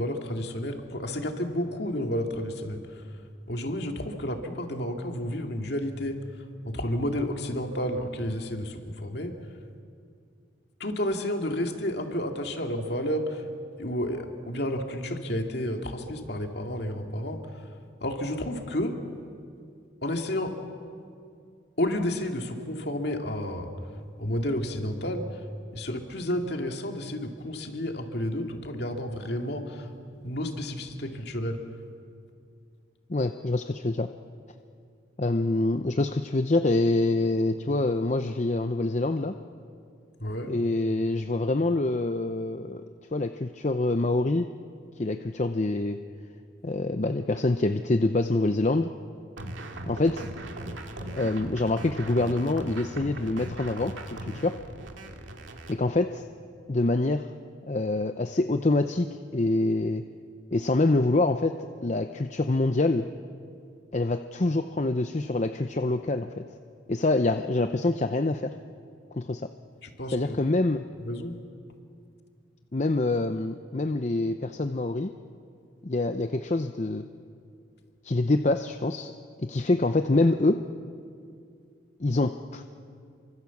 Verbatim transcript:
valeurs traditionnelles, elle s'écartait beaucoup de nos valeurs traditionnelles. Aujourd'hui, je trouve que la plupart des Marocains vont vivre une dualité entre le modèle occidental auquel ils essaient de se conformer, tout en essayant de rester un peu attachés à leurs valeurs ou, ou bien à leur culture qui a été euh, transmise par les parents, les grands-parents. Alors que je trouve que, en essayant, au lieu d'essayer de se conformer à- au modèle occidental, il serait plus intéressant d'essayer de concilier un peu les deux tout en gardant vraiment nos spécificités culturelles. Ouais, je vois ce que tu veux dire. Euh, je vois ce que tu veux dire et tu vois, euh, moi je vis en Nouvelle-Zélande là Ouais, et je vois vraiment le, tu vois, la culture euh, maori, qui est la culture des, euh, bah, des personnes qui habitaient de base en Nouvelle-Zélande. En fait, euh, j'ai remarqué que le gouvernement, il essayait de le mettre en avant, cette culture, et qu'en fait, de manière euh, assez automatique et, et sans même le vouloir, en fait, la culture mondiale, elle va toujours prendre le dessus sur la culture locale, en fait. Et ça, il y a- j'ai l'impression qu'il n'y a rien à faire contre ça. je pense que C'est-à-dire que même, tu as raison. même, euh, même les personnes maoris, il y a, il y a quelque chose de, qui les dépasse, je pense, et qui fait qu'en fait, même eux, ils ont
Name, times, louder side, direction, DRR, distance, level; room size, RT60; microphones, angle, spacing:
voice 1, 0.0-3.0 3.5-6.2 6.6-9.4 10.8-13.4 13.8-17.7 18.0-19.0 20.0-20.5 21.8-23.7 24.2-25.4 25.7-29.9 30.2-31.6 40.2-40.6 69.8-70.4 71.0-71.4, left 1 dB, 55° left, 3 dB, 2.4 m, -31 dB
voice 2, 33.1-34.1 35.2-39.4 40.5-42.8 43.1-44.5 45.0-46.0 46.6-48.9 49.9-50.3 51.1-54.6 55.7-56.2 56.7-57.3 57.7-60.1 60.5-63.1 63.9-66.4 66.9-68.5 69.1-69.5 70.1-70.8 72.7-75.1 75.8-77.1 78.0-79.1 79.4-80.6 82.0-82.6, left 2 dB, 35° left, 8 dB, 0.6 m, -26 dB
sound 1, 49.4-55.8, right 1 dB, 80° right, 2.2 m, -39 dB
28.5 x 24.5 x 7.2 m, 2.3 s
head